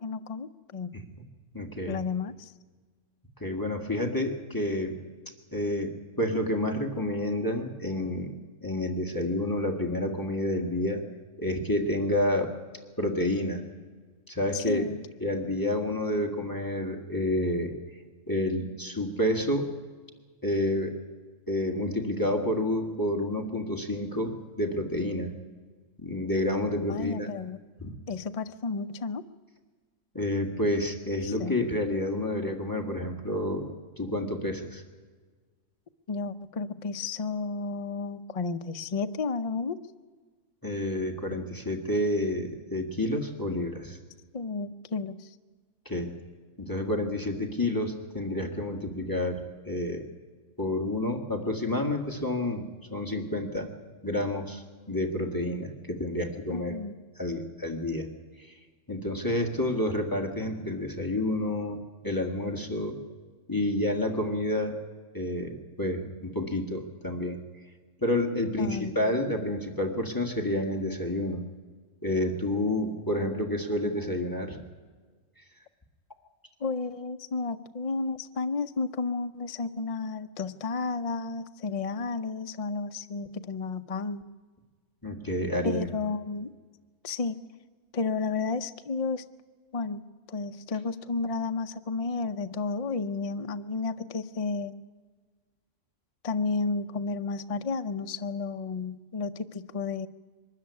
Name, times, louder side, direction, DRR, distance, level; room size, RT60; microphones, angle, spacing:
voice 1, 0.0-0.9 1.9-2.5 14.5-15.0 26.9-27.6 28.1-29.2 31.2-31.6 36.1-39.8 44.3-45.3 56.5-56.9 68.6-69.0 76.6-84.2 85.6-86.5 87.0-87.4 87.9-89.2 89.7-90.0 90.3-94.7 96.2-100.1, left 4 dB, 35° left, 9 dB, 0.6 m, -32 dB
voice 2, 1.5-2.0 3.4-5.0 5.5-11.0 11.4-12.6 13.0-13.6 14.3-14.9 15.2-18.0 18.3-19.7 20.4-21.0 21.5-25.3 26.0-27.3 27.8-27.9 30.1-34.8 40.6-44.0 45.9-46.1 46.6-50.1 50.6-53.7 54.0-56.8 57.2-58.1 58.4-58.6 58.9-63.0 63.5-64.8 65.1-67.4 68.0-71.4 72.0-74.6 75.4-75.5 85.0-85.9, left 1 dB, 15° left, 2 dB, 1.8 m, -29 dB
23.0 x 13.5 x 9.6 m, 1.4 s
omnidirectional pair, 1.3 m